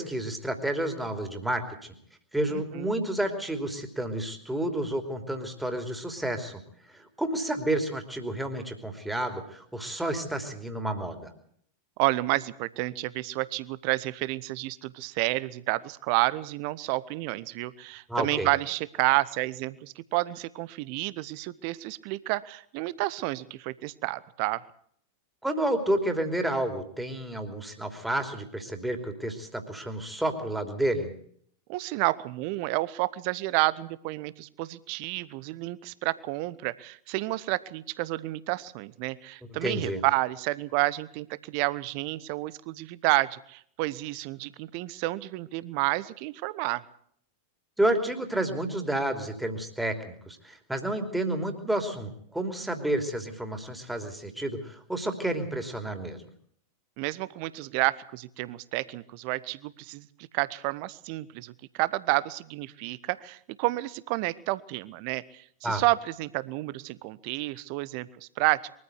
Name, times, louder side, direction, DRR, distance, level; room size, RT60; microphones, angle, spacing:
voice 1, 0.0-1.9 2.3-6.6 6.9-11.3 18.1-18.5 25.4-31.1 39.5-40.0 47.8-56.3 65.6-65.8, right 1 dB, 5° right, 5 dB, 3.1 m, -30 dB
voice 2, 2.5-3.0 12.0-24.6 31.7-46.8 57.0-60.1 60.3-61.5 61.8-68.7, right 20 dB, 45° right, 19 dB, 0.9 m, -30 dB
23.0 x 14.0 x 8.1 m, 0.63 s
figure-of-eight pair, 90°, 0 cm